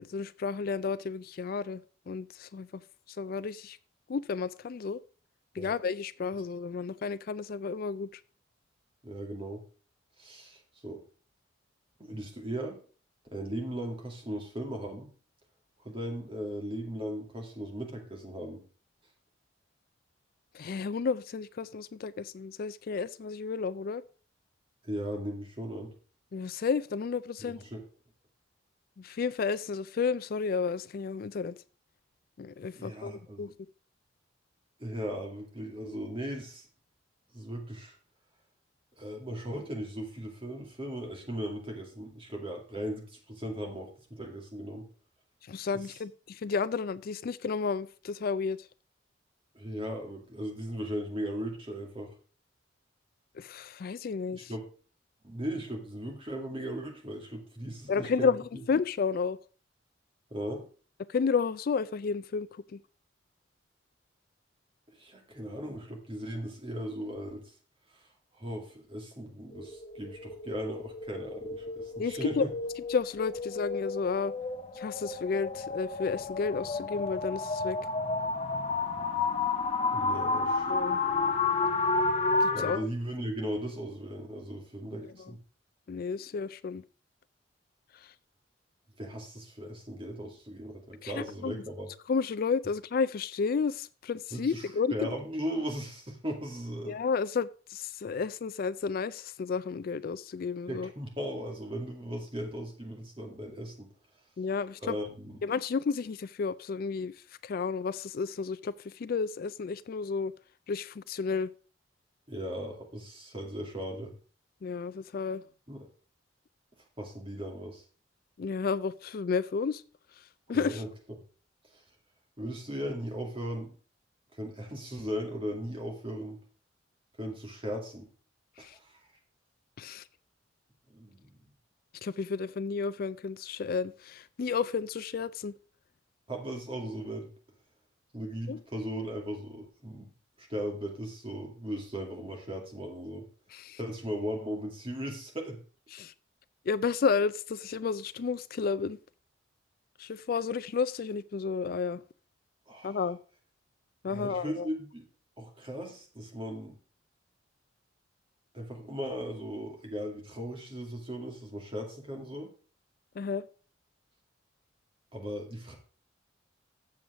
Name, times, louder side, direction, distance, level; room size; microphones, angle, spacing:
voice 1, 0.0-1.8 2.1-2.8 3.1-3.8 4.1-5.0 5.5-8.1 20.5-24.0 26.3-27.6 29.0-31.6 32.4-33.5 45.4-48.7 53.4-54.5 57.9-59.4 61.1-62.8 72.0-72.4 72.9-74.3 74.8-77.8 80.7-81.0 82.4-82.8 85.2-85.3 85.9-86.8 88.0-88.1 91.0-91.6 92.1-95.1 96.9-100.9 104.4-105.0 105.4-107.1 107.4-110.3 110.7-111.5 114.6-115.4 118.4-119.8 120.5-120.8 128.6-128.7 129.8-130.0 132.0-135.5 138.5-138.6 143.5-143.8 145.9-146.1 146.7-149.0 150.0-152.0 152.8-153.2 154.0-154.7 163.2-163.5, left 5 dB, 50° left, 0.3 m, -32 dB
voice 2, 9.0-9.6 10.2-11.0 12.0-12.8 13.3-15.1 15.8-18.6 24.8-25.9 27.4-27.8 32.7-33.5 34.8-36.7 37.3-38.0 39.0-44.9 49.5-52.2 54.3-54.7 55.2-58.3 58.5-58.6 60.3-60.7 64.9-67.5 68.3-72.5 79.9-80.7 82.5-85.4 89.0-91.9 94.3-94.6 94.9-97.0 100.7-103.9 104.8-105.4 112.3-114.1 115.7-115.9 117.0-117.8 120.5-120.9 121.7-121.8 122.4-123.7 124.3-126.4 127.2-128.1 128.6-129.0 130.9-131.4 136.3-137.3 138.1-140.1 140.4-143.2 143.8-145.6 152.7-153.0 154.1-155.1 155.4-156.8 158.5-162.5 165.1-165.7, equal, 30° right, 2.3 m, -37 dB
sound 1, 69.5-82.8, left 3 dB, 35° left, 0.7 m, -31 dB
7.8 x 7.1 x 5.0 m
head